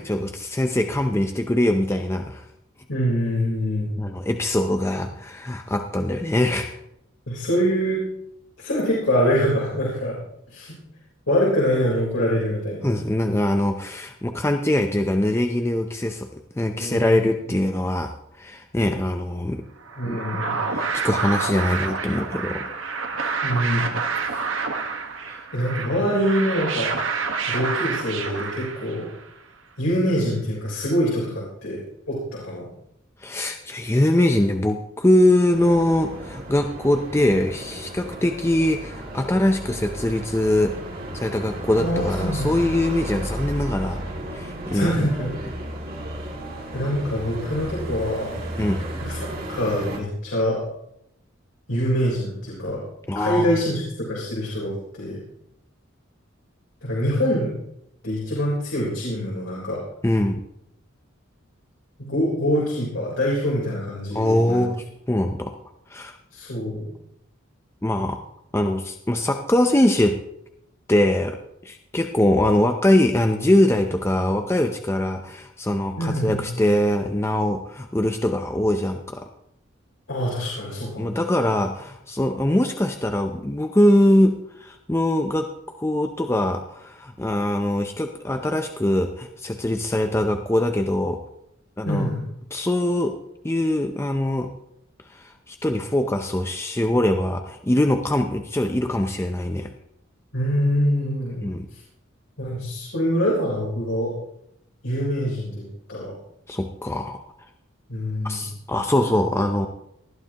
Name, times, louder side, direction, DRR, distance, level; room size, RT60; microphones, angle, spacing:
voice 1, 0.0-2.4 4.0-6.8 12.8-16.3 16.6-19.6 20.0-20.2 20.7-22.7 25.3-25.4 33.2-40.8 41.1-44.0 44.3-45.0 45.4-45.5 48.6-48.9 53.1-53.6 60.0-60.4 64.1-65.6 65.9-66.1 67.8-68.2 68.5-70.2 70.9-71.4 71.6-79.3 81.0-85.5 85.8-91.3 91.8-92.1 92.5-93.2 93.4-94.5 95.1-99.7 101.4-101.7 106.5-107.2 108.2-109.7, left 1 dB, 15° left, 5 dB, 0.5 m, -22 dB
voice 2, 2.9-4.0 7.3-8.0 8.6-10.2 10.5-10.7 11.3-12.9 16.8-17.2 20.0-20.7 23.4-23.9 24.2-24.4 25.5-26.9 27.5-29.1 29.8-32.7 41.8-42.5 44.7-45.3 46.7-48.3 49.0-49.2 49.5-50.6 51.7-52.8 53.2-55.2 56.8-57.5 58.0-59.8 62.0-64.6 66.3-66.8 76.0-76.5 80.1-81.1 91.8-92.2 100.3-101.8 102.4-104.1 104.8-106.1 107.9-108.5, equal, 75° left, -5 dB, 3.7 m, -24 dB
sound 1, 19.9-29.2, right 5 dB, 75° right, 1.3 m, -28 dB
sound 2, 35.5-50.0, right 1 dB, 45° right, 2.5 m, -34 dB
19.0 x 12.0 x 2.9 m, 0.79 s
head